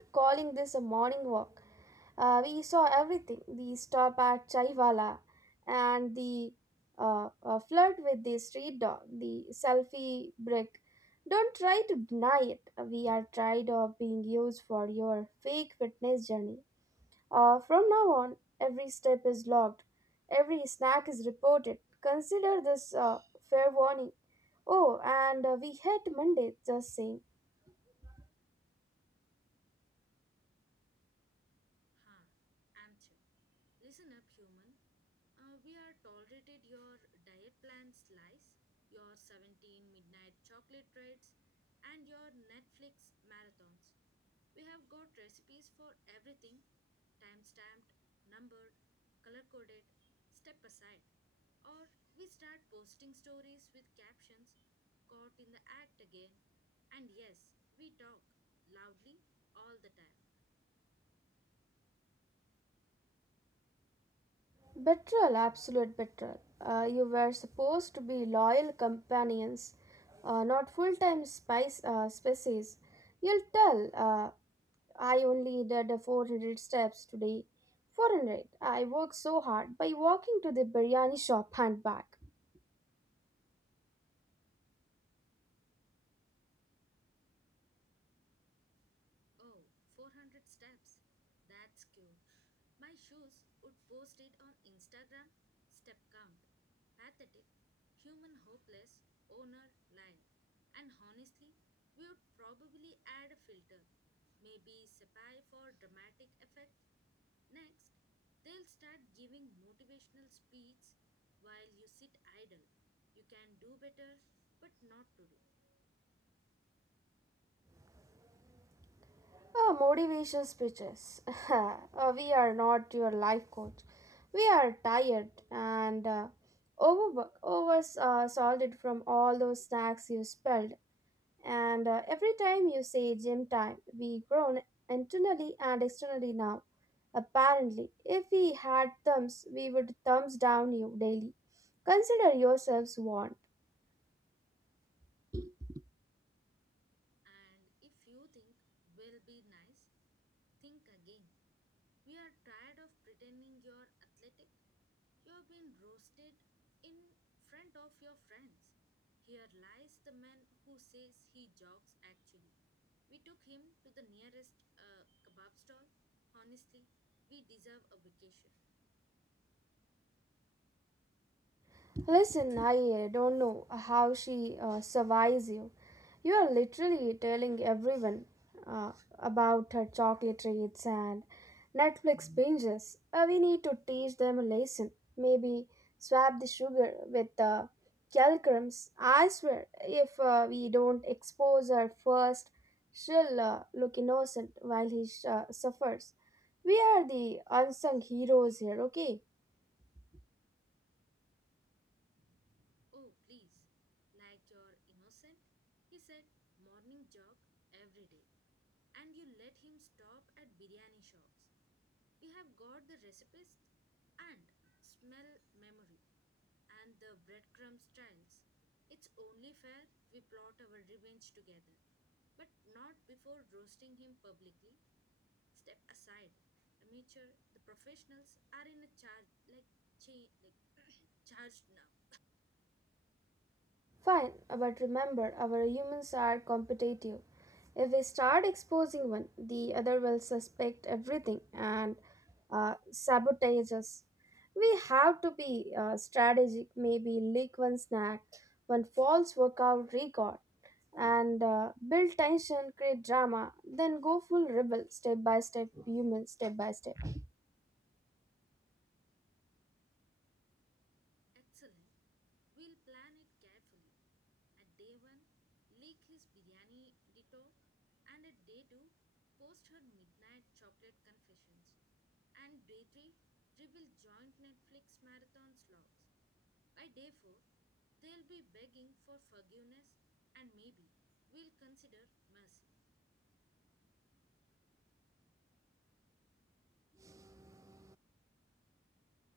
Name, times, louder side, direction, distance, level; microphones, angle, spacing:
voice 1, 0.0-1.5 2.2-5.2 5.7-6.5 7.0-10.7 11.3-16.6 17.3-18.3 18.6-19.8 20.3-21.8 22.0-23.2 23.5-24.1 24.7-27.2 64.8-69.7 70.2-72.7 73.2-74.3 75.0-77.4 78.0-82.0 119.5-123.7 124.3-126.3 126.8-130.7 131.4-134.6 134.9-136.6 137.1-141.3 141.9-143.3 145.3-145.5 172.0-175.7 176.2-178.2 178.5-181.4 181.7-182.8 183.1-184.9 185.2-185.6 186.0-187.7 188.1-192.4 193.0-196.1 196.6-199.2 234.1-237.2 237.8-242.0 242.5-243.9 244.6-248.2 248.7-250.4 250.9-257.2, right 2 dB, 20° right, 0.6 m, -31 dB
voice 2, 31.9-32.3 32.7-33.2 33.6-34.8 35.4-38.5 38.9-41.3 41.8-43.9 44.5-46.7 47.2-47.9 48.2-48.8 49.2-51.0 51.3-54.7 55.1-56.4 56.9-58.3 58.7-59.3 59.5-60.2 89.4-91.0 91.4-95.3 95.7-96.5 97.0-97.5 98.0-99.0 99.3-100.3 100.7-101.7 101.9-103.9 104.2-106.7 107.5-107.9 108.4-110.9 111.4-112.7 113.1-114.4 114.6-115.8 147.2-148.6 148.8-149.9 150.6-151.3 152.0-154.5 155.2-156.4 156.8-158.7 159.2-162.6 163.1-164.5 164.8-165.9 166.3-166.9 167.3-168.6 202.2-203.7 204.1-205.4 205.9-206.3 206.6-207.4 207.7-208.3 208.9-211.5 212.2-213.5 214.2-216.0 216.7-218.4 218.9-221.8 222.4-224.8 225.7-229.7 230.0-232.2 261.3-261.9 262.5-263.9 264.6-265.3 265.7-267.7 268.1-268.9 269.4-271.7 272.3-273.2 273.5-276.1 276.8-277.4 278.0-279.9 280.3-280.9 281.3-282.6, right 2 dB, 65° right, 6.4 m, -61 dB
head